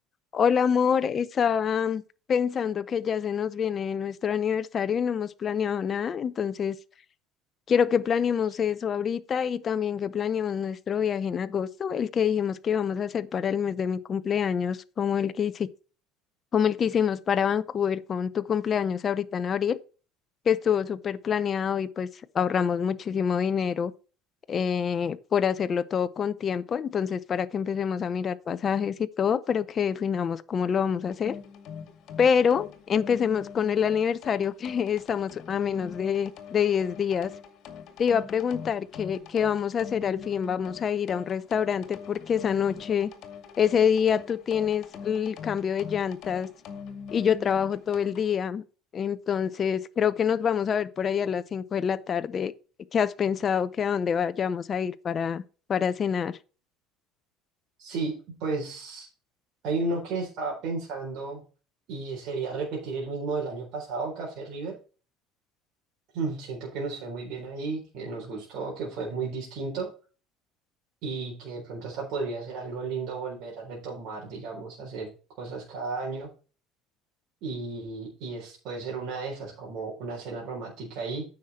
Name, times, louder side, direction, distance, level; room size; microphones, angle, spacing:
voice 1, 0.3-2.0 2.3-6.8 7.7-15.7 16.5-19.8 20.5-22.1 22.3-23.9 24.5-31.4 32.2-37.3 38.0-43.1 43.6-46.5 47.1-48.6 48.9-52.5 52.9-55.4 55.7-56.4, left 7 dB, 30° left, 0.6 m, -26 dB
sound 1, 31.1-48.3, left 6 dB, 50° left, 2.3 m, -43 dB
voice 2, 57.8-58.1 58.4-59.1 59.6-61.4 61.9-64.8 66.1-69.9 71.0-75.1 75.4-76.3 77.4-81.2, right 3 dB, 60° right, 4.0 m, -33 dB
9.6 x 6.5 x 4.2 m
cardioid pair, 140°, 0 cm